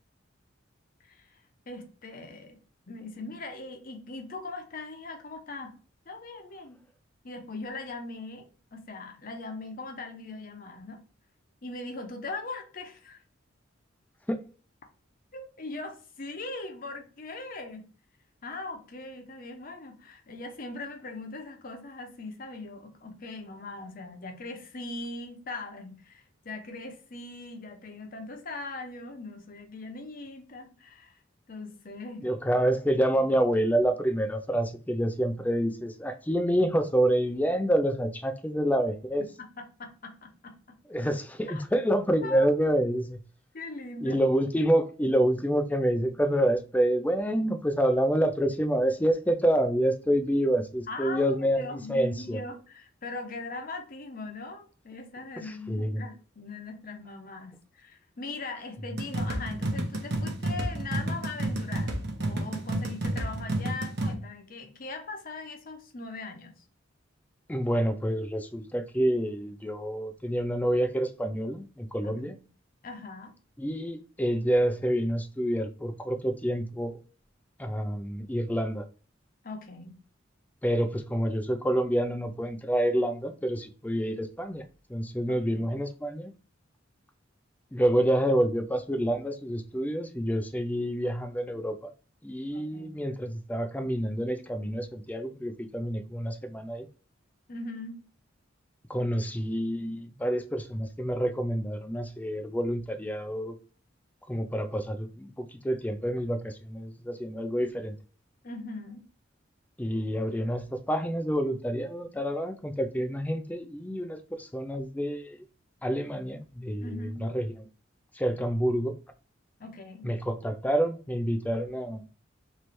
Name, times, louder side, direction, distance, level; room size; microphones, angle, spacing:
voice 1, 1.0-1.4 1.7-2.6 2.9-5.7 6.1-6.8 7.2-11.0 11.6-13.2 15.3-17.8 18.4-31.2 31.5-32.3 39.4-40.5 41.5-41.6 42.2-42.5 43.5-44.2 50.9-66.5 72.0-72.3 72.8-73.3 79.4-80.0 85.3-85.7 92.5-93.0 97.5-98.0 108.4-109.0 116.8-117.3 119.6-120.1, left 3 dB, 45° left, 0.9 m, -40 dB
voice 2, 32.2-39.2 40.9-43.2 44.0-52.4 55.7-56.0 67.5-72.3 73.6-77.0 77.6-78.8 80.6-84.6 84.9-86.3 87.7-91.9 92.2-96.9 98.9-103.6 104.3-107.9 109.8-115.4 115.8-117.5 118.1-118.9 120.0-122.0, right 1 dB, 10° left, 0.4 m, -28 dB
sound 1, 59.0-64.1, right 1 dB, 55° right, 0.9 m, -31 dB
3.2 x 3.1 x 4.2 m
head